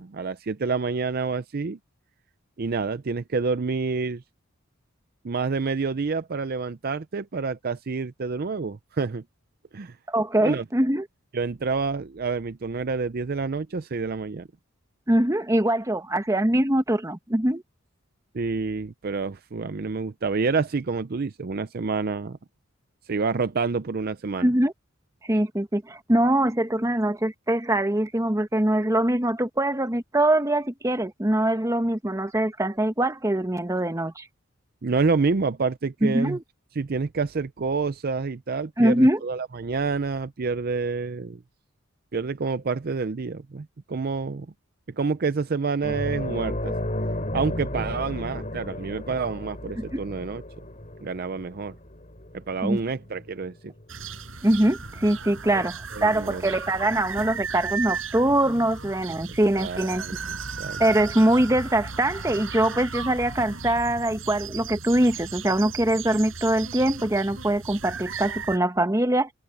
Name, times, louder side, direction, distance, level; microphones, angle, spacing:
voice 1, 0.0-1.8 2.6-4.2 5.2-9.2 9.7-10.0 10.4-10.6 11.3-14.5 18.3-22.4 23.1-24.5 34.8-36.4 36.7-41.4 42.1-44.5 44.9-46.8 47.3-50.4 51.0-51.7 52.3-53.7 55.5-55.7 55.9-56.5 59.5-60.1 60.6-60.8, right 4 dB, 45° right, 0.5 m, -28 dB
voice 2, 10.1-11.1 15.1-17.6 24.4-24.7 25.3-34.3 36.0-36.4 38.8-39.2 49.8-50.0 52.6-52.8 54.4-60.0 60.8-69.3, right 1 dB, 15° right, 1.1 m, -23 dB
Movie Horn, 45.8-54.8 55.1-55.3 57.3-57.4, left 1 dB, 35° left, 4.4 m, -34 dB
sound 1, 53.9-68.6, right 5 dB, 65° right, 6.6 m, -36 dB
head